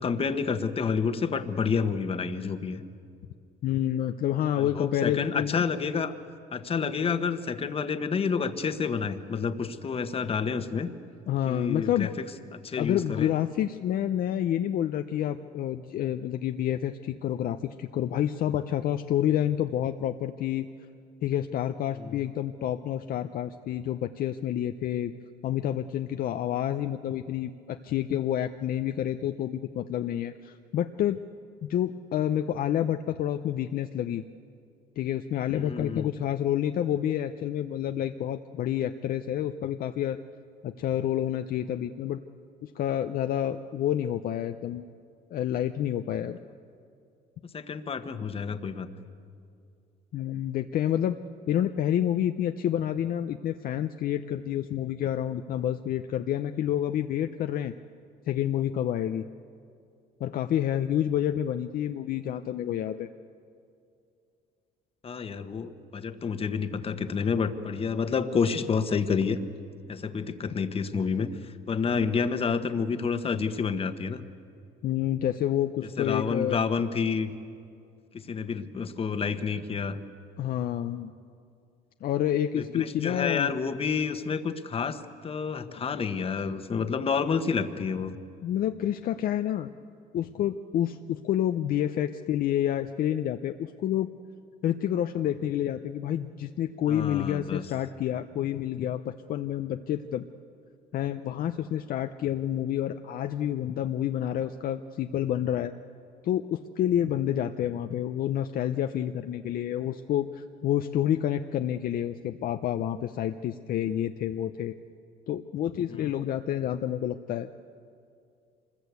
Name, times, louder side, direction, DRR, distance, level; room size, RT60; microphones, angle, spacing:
voice 1, 0.0-2.8 4.5-6.2 6.5-10.9 11.5-12.2 12.5-13.3 22.0-22.2 35.5-36.1 47.5-48.9 65.0-69.4 69.9-74.2 76.0-77.3 78.1-80.0 82.7-88.2 96.9-97.7 115.9-116.2, left 5 dB, 35° left, 9 dB, 1.3 m, -29 dB
voice 2, 3.6-5.6 11.3-12.1 12.8-20.7 21.2-25.1 25.4-31.2 31.6-34.3 35.0-40.2 40.6-42.2 42.6-44.8 45.3-46.4 50.1-51.2 51.5-57.7 58.3-59.2 60.2-63.1 71.9-72.1 74.8-76.6 80.4-81.1 82.0-83.5 88.4-89.7 90.1-94.1 94.6-100.2 100.9-105.7 106.2-114.7 115.3-117.5, left 11 dB, 60° left, 7 dB, 0.7 m, -29 dB
25.5 x 20.5 x 8.2 m, 2.4 s
cardioid pair, 110°, 17 cm